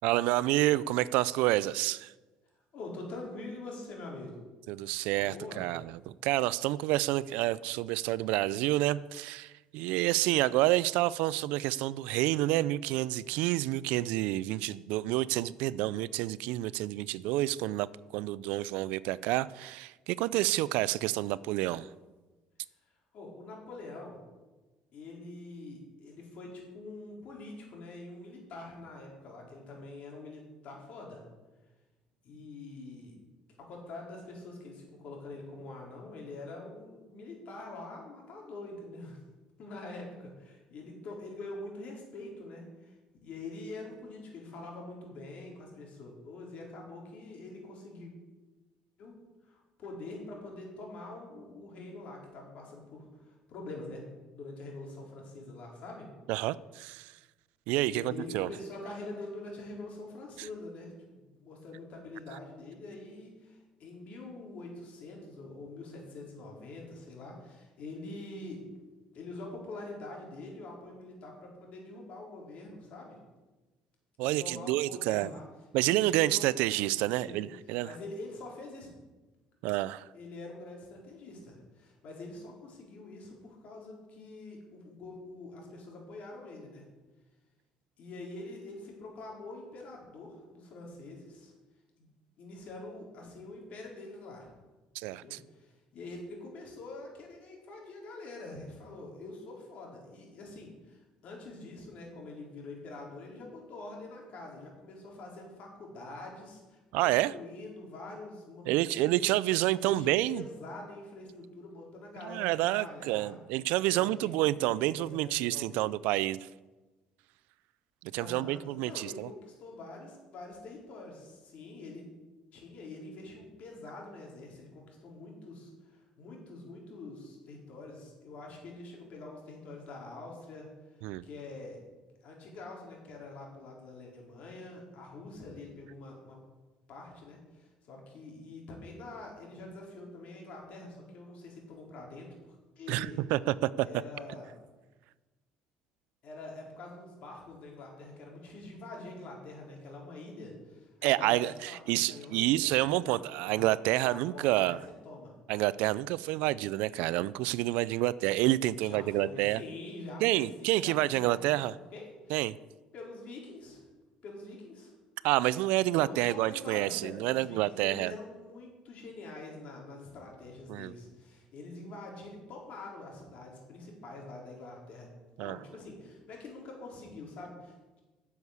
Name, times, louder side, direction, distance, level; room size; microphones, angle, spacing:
voice 1, 0.0-2.1 4.7-17.9 18.1-21.9 56.3-57.1 57.7-58.5 60.4-60.5 74.2-75.3 75.7-77.9 79.6-80.1 94.9-95.4 106.9-107.3 108.7-110.4 112.2-116.5 118.0-119.3 131.0-131.2 142.9-143.9 151.0-154.8 155.5-159.6 160.2-161.7 162.3-162.5 165.2-168.1 170.7-170.9 175.4-175.6, right 17 dB, 85° right, 0.4 m, -29 dB
voice 2, 2.7-4.4 5.1-5.7 23.1-24.2 24.9-31.2 32.2-33.2 33.6-39.2 39.6-42.9 43.2-48.1 49.0-49.1 49.5-56.1 57.9-68.6 69.1-73.2 74.4-75.4 75.8-77.4 77.8-78.9 80.1-86.8 88.0-91.5 92.0-92.1 92.4-94.5 95.1-109.3 109.7-113.4 113.9-114.3 114.6-115.9 118.2-122.0 122.5-130.7 131.2-131.8 132.2-136.4 136.9-142.3 142.8-143.2 143.8-144.5 146.2-151.8 152.1-154.8 155.0-155.3 158.8-162.4 162.9-163.8 164.2-164.9 165.9-175.1 175.4-178.0, left 2 dB, 60° left, 4.3 m, -45 dB
11.0 x 7.1 x 8.1 m
cardioid pair, 95°, 3 cm